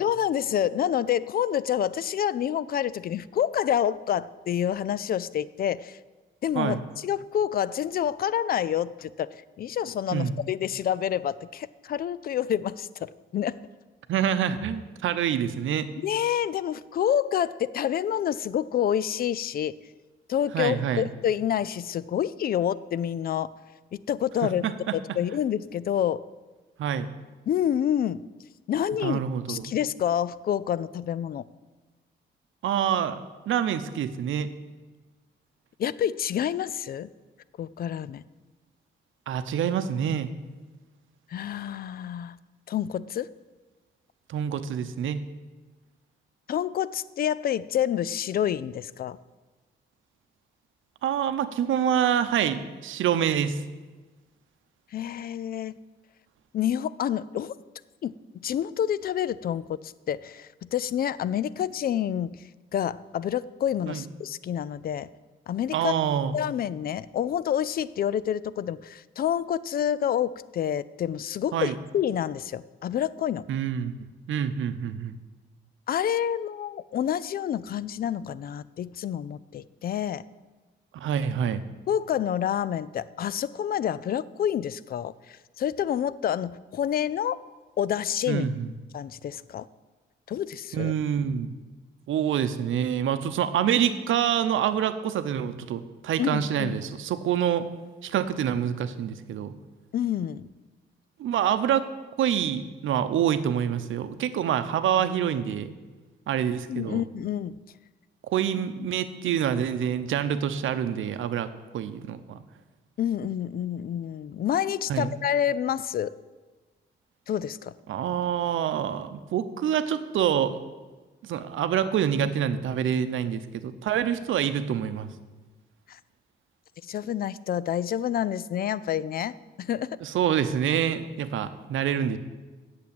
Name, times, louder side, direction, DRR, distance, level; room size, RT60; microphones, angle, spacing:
voice 1, 0.0-6.0 6.4-13.6 16.0-19.7 20.3-23.5 23.9-26.2 27.5-28.2 28.7-29.2 29.5-31.4 35.8-37.1 37.6-38.2 41.3-42.4 42.7-43.3 46.5-49.2 54.9-55.8 56.5-57.5 58.0-62.4 62.7-65.1 65.5-65.9 66.3-73.5 75.9-80.2 81.9-87.4 87.8-88.5 88.9-89.7 90.3-90.9 96.2-96.7 99.9-100.5 106.7-107.6 113.0-116.1 117.3-117.7 125.9-126.0 126.8-130.0, left 10 dB, 50° left, 18 dB, 0.4 m, -28 dB
voice 2, 14.1-15.9 20.5-21.1 24.4-25.0 26.8-27.1 29.0-29.7 32.6-33.2 33.5-34.5 39.3-40.3 44.3-45.2 51.0-53.6 63.9-64.0 65.7-66.4 71.5-71.8 73.5-75.2 80.9-81.6 88.3-88.7 90.7-91.6 92.1-97.6 98.0-99.5 101.2-101.9 102.2-105.7 106.3-107.0 108.3-111.5 111.7-112.4 114.9-115.1 117.9-120.6 121.2-125.1 130.0-132.2, right 9 dB, 90° right, 11 dB, 0.7 m, -26 dB
8.4 x 7.6 x 8.6 m, 1.3 s
wide cardioid pair, 145°, 20 cm